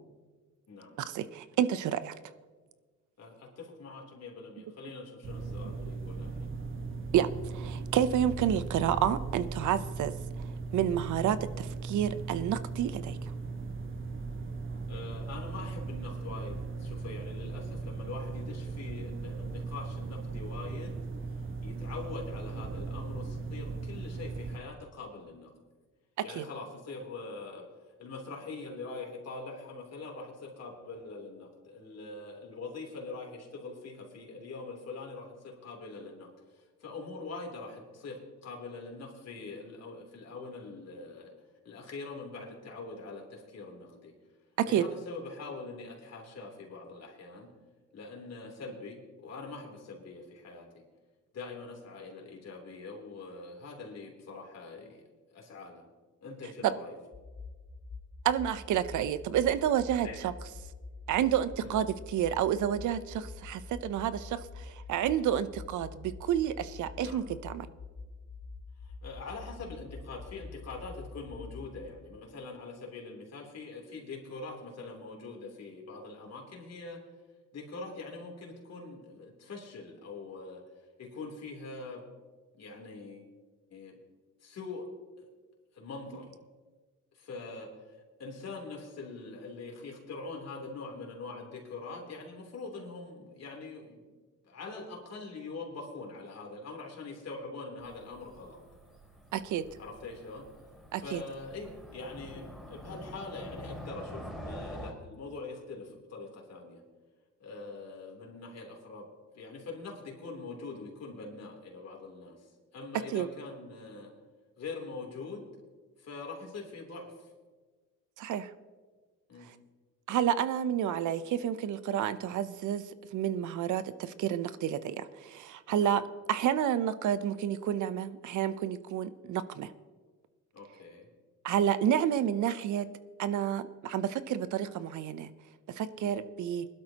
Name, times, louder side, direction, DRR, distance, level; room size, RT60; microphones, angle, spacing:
voice 1, 1.0-2.1 7.1-10.1 10.7-13.2 26.4-26.5 44.7-44.8 58.2-60.1 61.1-67.7 99.3-99.6 100.9-101.2 113.1-113.3 118.2-118.5 120.1-122.8 123.1-126.0 126.3-129.7 131.4-132.9 133.2-135.3 135.8-136.7, right 10 dB, 75° right, 14 dB, 0.7 m, -30 dB
voice 2, 3.2-6.5 14.8-21.0 21.3-25.5 26.2-27.7 28.0-41.3 41.6-44.1 44.6-47.5 47.9-50.7 51.3-55.0 55.3-55.8 56.2-57.0 60.0-60.2 61.6-61.8 66.9-67.3 68.8-77.0 77.5-82.0 82.5-83.3 83.7-84.0 84.4-84.9 85.2-85.3 85.7-86.3 87.1-94.1 94.4-98.6 99.8-100.4 100.9-106.8 107.4-109.1 109.3-114.1 114.6-115.4 116.0-117.3 119.3-119.5 125.7-126.0 130.5-131.1 136.0-136.2, left 3 dB, 60° left, 0 dB, 3.3 m, -43 dB
sound 1, 5.2-24.6, right 4 dB, 40° right, 1.4 m, -38 dB
sound 2, 57.1-71.9, left 4 dB, 25° left, 1.1 m, -46 dB
Cricket / Motor vehicle (road), 97.8-104.9, equal, ahead, 4.7 m, -46 dB
20.0 x 12.0 x 2.9 m, 1.4 s
cardioid pair, 90°, 30 cm